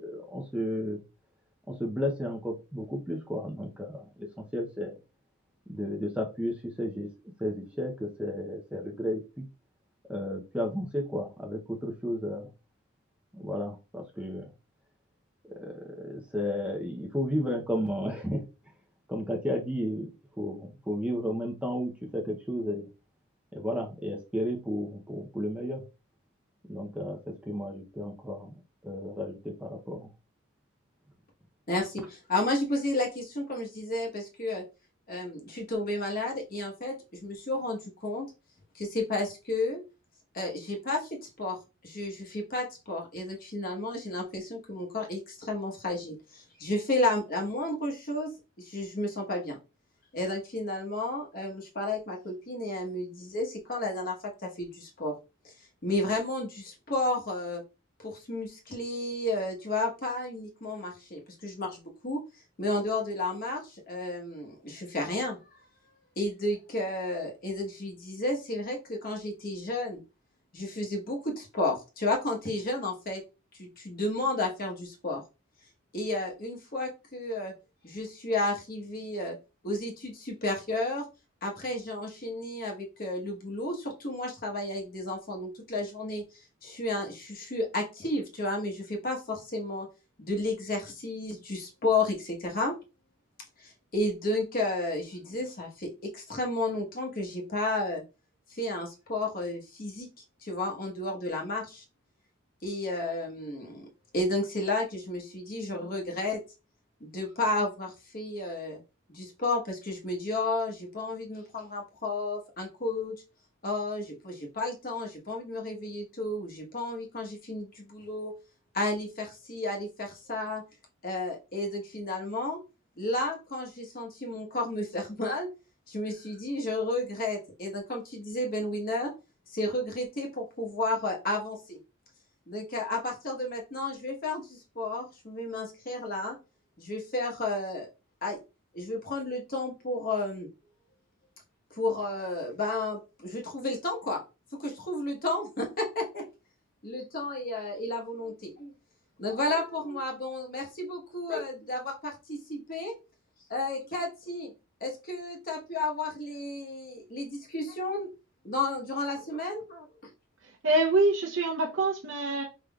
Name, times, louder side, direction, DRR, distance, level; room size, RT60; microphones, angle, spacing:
voice 1, 0.0-1.0 1.7-5.0 5.7-7.1 7.4-9.5 10.1-12.5 13.3-14.5 15.5-18.4 19.1-20.1 20.4-22.9 23.5-25.8 26.7-30.1, equal, 5° right, 0 dB, 0.6 m, -33 dB
voice 2, 31.7-32.0 32.3-34.6 35.1-37.0 37.2-38.3 38.7-39.8 40.3-41.6 41.8-48.3 48.6-49.6 50.1-55.1 55.8-57.6 58.0-62.2 62.6-65.4 66.2-70.0 70.5-73.2 73.6-75.2 75.9-77.5 77.8-79.4 79.6-81.0 81.4-86.2 86.6-89.9 90.2-92.8 93.6-98.0 98.5-100.1 100.4-101.8 102.6-103.8 104.1-106.4 107.0-108.8 109.1-113.1 113.6-118.3 118.7-120.6 121.0-122.6 123.0-125.5 125.9-129.1 129.5-131.8 132.5-136.4 136.8-137.9 138.2-138.4 138.7-140.5 141.8-144.2 144.6-146.2 146.8-148.7 149.2-152.9 153.5-154.5 154.8-158.1 158.4-159.8, left 2 dB, 45° left, 0 dB, 1.1 m, -32 dB
voice 3, 160.4-162.4, right 2 dB, 60° right, -1 dB, 0.7 m, -25 dB
4.8 x 3.6 x 2.3 m, 0.29 s
head